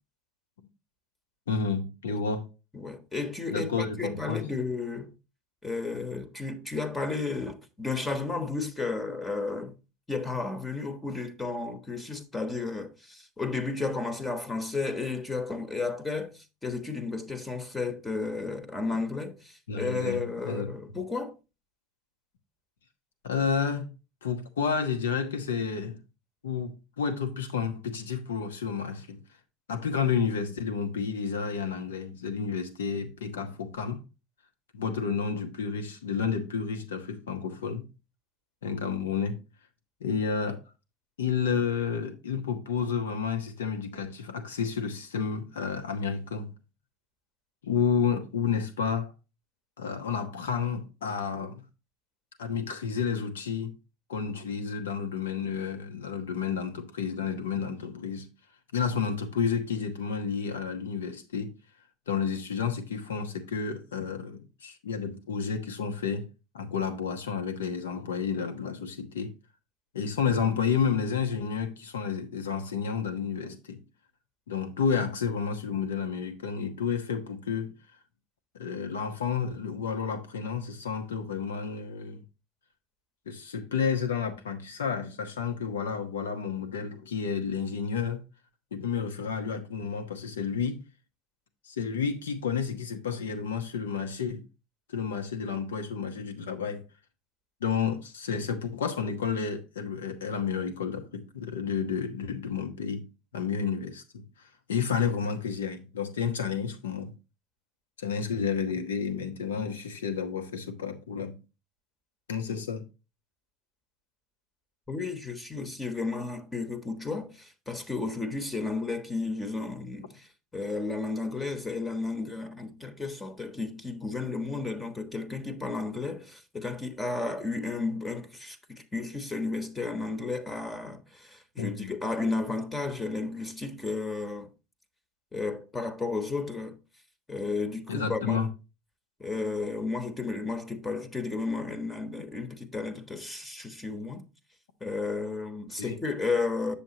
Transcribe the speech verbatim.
Mhm, je vois. Ouais. Et tu, et D'accord, toi, je tu as parlé comprends. de, euh, tu, tu as parlé d'un changement brusque euh, qui est parvenu au cours de ton cursus, c'est-à-dire euh, au début tu as commencé en français et tu as comm- et après tes études universitaires sont faites euh, en anglais. L'anglais. Mhm. Euh, pourquoi? Euh, Pourquoi je dirais que c'est pour, pour être plus compétitif pour, sur le marché. La plus grande université de mon pays déjà est en anglais. C'est l'université P K Focam, qui porte le nom du plus riche, de l'un des plus riches d'Afrique francophone, un Camerounais. Et euh, il, euh, il propose vraiment un système éducatif axé sur le système euh, américain, où, où n'est-ce pas, euh, on apprend à à maîtriser les outils qu'on utilise dans le domaine, euh, dans le domaine d'entreprise, dans les domaines d'entreprise. Il a son entreprise qui est directement liée à l'université. Dans les étudiants, ce qu'ils font, c'est que, euh, il y a des projets qui sont faits en collaboration avec les employés de la, de la société. Et ils sont les employés, même les ingénieurs, qui sont les, les enseignants dans l'université. Donc, tout est axé vraiment sur le modèle américain et tout est fait pour que euh, l'enfant le- ou alors l'apprenant se sente vraiment euh, se plaisent dans l'apprentissage, sachant que voilà, voilà mon modèle qui est l'ingénieur. Je peux me référer à lui à tout moment parce que c'est lui, c'est lui qui connaît ce qui se passe réellement sur le marché, sur le marché de l'emploi et sur le marché du travail. Donc, c'est, c'est pourquoi son école est, est- est la meilleure école d'Afrique, de, de, de, de- de mon pays, la meilleure université. Et il fallait vraiment que j'y aille. Donc, c'était un challenge pour moi. Challenge que j'avais rêvé et maintenant, je suis fier d'avoir fait ce parcours-là. Donc, c'est ça. Oui, je suis aussi vraiment heureux pour toi parce qu'aujourd'hui, c'est l'anglais qui, disons, euh, la langue anglaise est la langue euh, en quelque sorte qui, qui gouverne le monde. Donc, quelqu'un qui parle anglais, quelqu'un qui a eu un, un cursus universitaire en anglais a, je dis, Mhm. a un avantage linguistique euh, euh, par rapport aux autres. Euh, du coup, bah, moi, Exactement. euh, moi, je te, moi, je te, parle- je te dis quand même une, une petite anecdote sur sur moi. Euh, c'est que Oui. euh,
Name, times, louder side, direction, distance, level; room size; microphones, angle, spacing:
voice 1, 1.5-2.5 3.5-4.4 19.7-20.7 23.2-23.9 24.2-26.0 26.4-29.2 29.7-34.0 34.7-37.9 38.6-39.4 40.0-40.6 41.2-46.5 47.6-49.1 49.8-51.6 52.4-53.7 54.1-58.3 58.7-61.5 62.1-66.3 66.5-69.3 69.9-73.8 74.5-77.7 78.5-82.2 83.3-88.2 88.7-90.8 91.6-94.4 94.9-96.8 97.6-103.1 103.3-104.3 104.7-107.2 108.0-111.4 112.3-112.8 131.6-131.9 137.9-138.5 145.8-146.0, left 6 dB, 85° left, 1.1 m, -31 dB
voice 2, 2.7-5.1 5.6-9.7 10.1-21.3 114.9-120.3 120.5-134.5 135.3-136.8 137.3-138.4 139.2-144.3 144.8-146.7, left 3 dB, 15° left, 1.2 m, -33 dB
7.6 x 6.9 x 2.9 m
hypercardioid pair, 80°, 0 cm